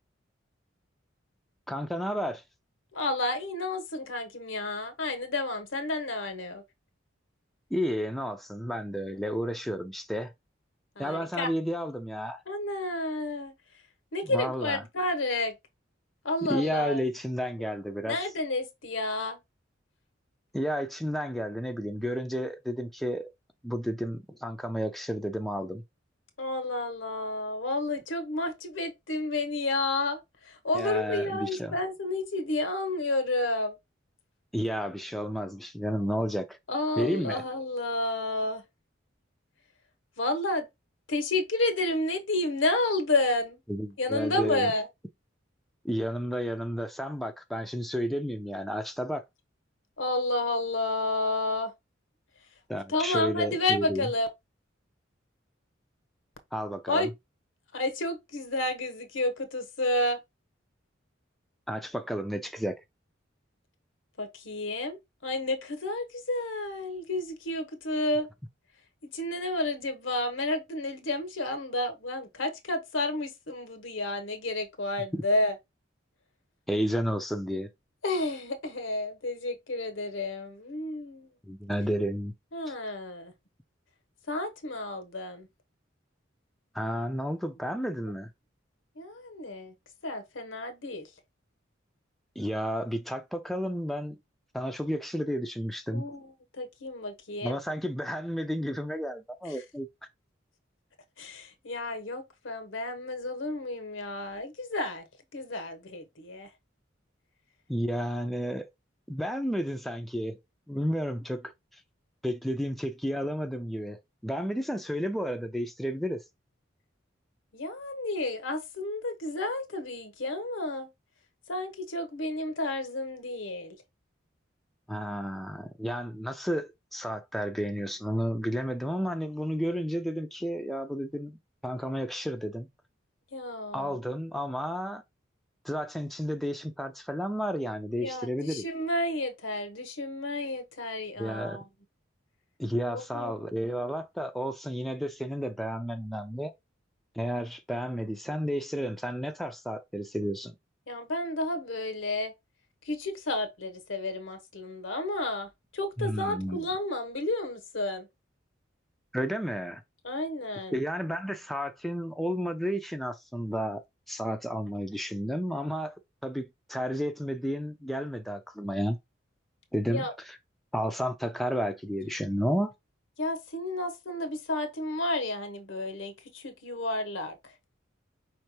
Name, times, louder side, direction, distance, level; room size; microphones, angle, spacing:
voice 1, 1.7-2.4 7.7-10.3 11.0-12.4 14.2-14.8 16.5-18.2 20.5-23.3 23.6-25.8 30.7-31.7 34.5-36.6 37.0-37.4 43.7-44.7 45.8-49.2 52.7-54.1 56.5-57.1 61.7-62.8 75.1-75.2 76.7-77.7 81.4-82.3 82.7-82.8 86.7-88.3 92.4-94.2 94.5-96.1 97.4-99.9 107.7-108.7 109.1-110.4 110.7-111.5 112.2-116.2 124.9-132.7 133.7-135.0 135.6-138.7 141.2-141.6 142.6-146.5 147.2-150.6 156.0-156.7 159.1-159.8 160.7-163.8 164.1-165.9 166.2-169.0 169.7-170.4 170.7-172.7, equal, ahead, 0.4 m, -32 dB
voice 2, 2.9-6.6 11.0-11.5 12.5-13.5 14.1-15.5 16.2-17.0 18.1-19.4 26.4-33.7 36.7-38.6 40.2-40.7 41.1-43.6 44.0-44.9 50.0-51.7 52.9-54.3 56.9-57.1 57.7-60.2 64.2-68.3 69.1-75.5 78.0-81.3 82.5-83.3 84.3-85.5 89.0-89.7 90.0-91.1 95.9-96.2 96.6-97.6 101.2-105.0 105.3-106.5 117.5-120.9 121.5-123.8 133.3-134.0 138.0-141.6 142.9-143.4 150.9-152.3 152.9-158.1 160.0-160.8 169.9-170.1 173.2-177.4, left 2 dB, 85° left, 1.1 m, -31 dB
5.3 x 3.3 x 2.9 m
head